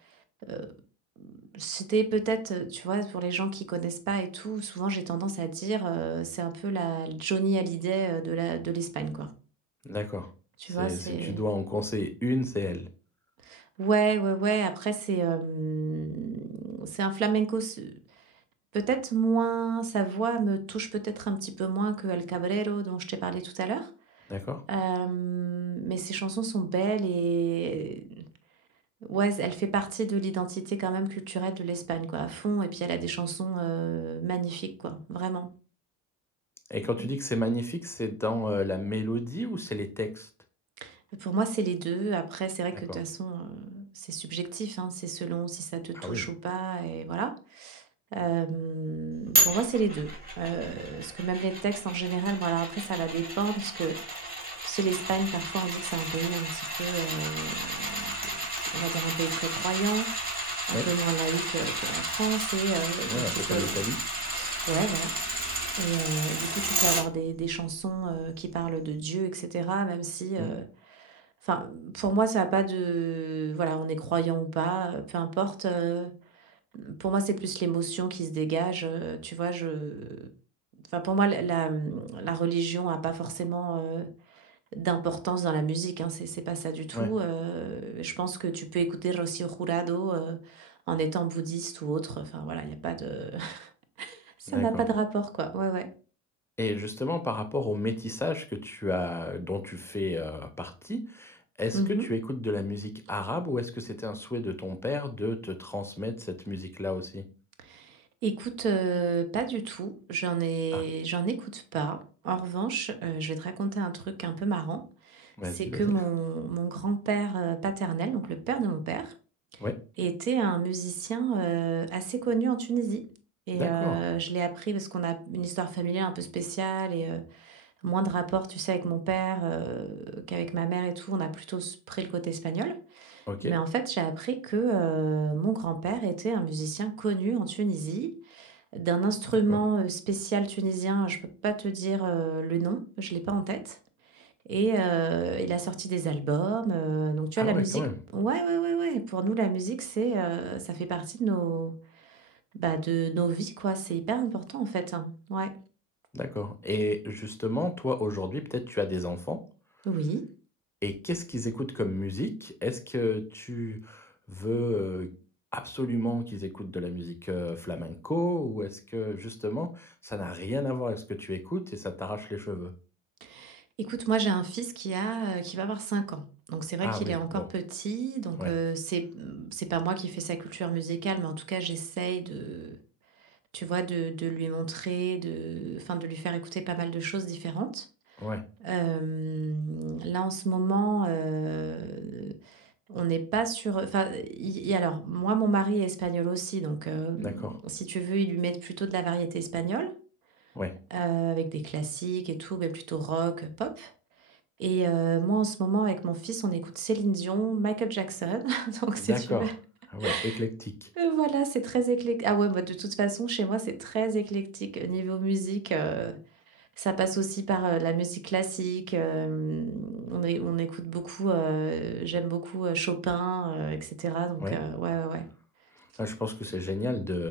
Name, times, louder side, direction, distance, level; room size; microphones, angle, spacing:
voice 1, 1.2-9.3 10.6-11.4 13.5-17.9 18.7-23.9 24.7-28.3 29.0-35.5 37.0-37.1 40.8-47.8 48.1-54.0 54.3-58.2 58.7-60.1 60.7-63.8 64.3-65.1 65.8-70.6 71.0-76.1 76.4-80.3 80.9-93.7 94.0-95.9 101.7-102.1 107.7-119.1 119.5-119.6 120.0-123.1 123.5-143.8 144.1-147.9 148.1-151.7 152.0-152.2 152.5-155.5 159.8-160.3 173.2-182.8 183.5-187.9 188.6-199.9 200.9-203.9 204.6-209.5 210.0-210.4 211.0-216.2 216.8-225.3, right 5 dB, 90° right, 0.7 m, -30 dB
voice 2, 9.8-10.3 10.6-12.9 24.3-24.6 36.7-40.3 42.9-43.0 45.9-46.2 60.7-60.9 63.1-64.0 70.4-70.5 86.9-87.1 94.5-94.8 96.6-107.3 110.7-110.8 115.4-115.9 119.6-119.8 123.5-124.0 133.3-133.5 139.5-139.6 147.4-147.9 156.1-159.4 160.8-165.1 165.5-172.7 176.8-177.5 178.4-178.5 188.2-188.4 197.2-197.6 200.6-200.7 209.0-209.5 209.9-210.9 224.4-224.6 225.8-227.3, left 1 dB, 5° left, 0.5 m, -32 dB
sound 1, 49.3-67.0 67.4-67.5, right 1 dB, 20° right, 1.6 m, -32 dB
6.6 x 2.9 x 2.3 m
hypercardioid pair, 70°, 41 cm